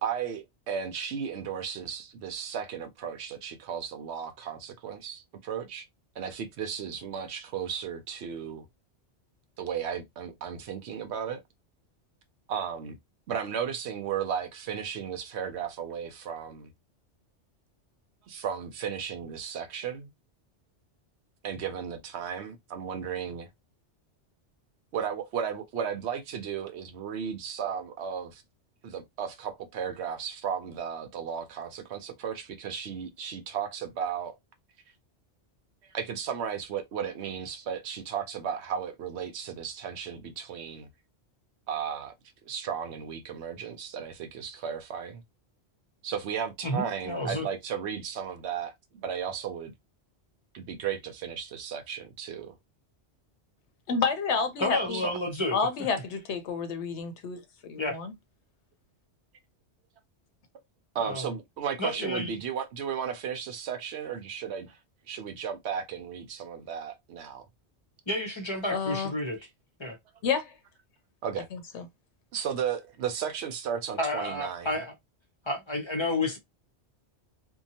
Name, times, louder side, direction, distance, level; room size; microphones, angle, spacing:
voice 1, 0.0-5.8 6.2-8.6 9.6-11.4 12.5-13.0 13.3-16.7 18.3-20.1 21.4-23.5 24.9-28.4 28.8-34.4 35.9-40.9 41.7-42.1 42.5-45.2 46.0-49.7 50.5-52.5 54.9-55.2 60.9-64.8 65.1-67.4 71.2-71.5 72.3-74.8, right 7 dB, 70° right, 0.8 m, -34 dB
voice 2, 46.6-47.5 54.6-55.6 57.8-58.0 61.0-61.3 61.8-62.3 68.1-69.4 69.8-70.0 74.0-74.9 75.4-76.4, left 1 dB, 30° left, 0.7 m, -30 dB
voice 3, 53.9-55.0 55.5-57.4 57.7-58.1 68.7-69.1 70.2-70.5 71.5-71.8, left 5 dB, 75° left, 0.9 m, -29 dB
2.8 x 2.2 x 2.7 m
omnidirectional pair, 1.2 m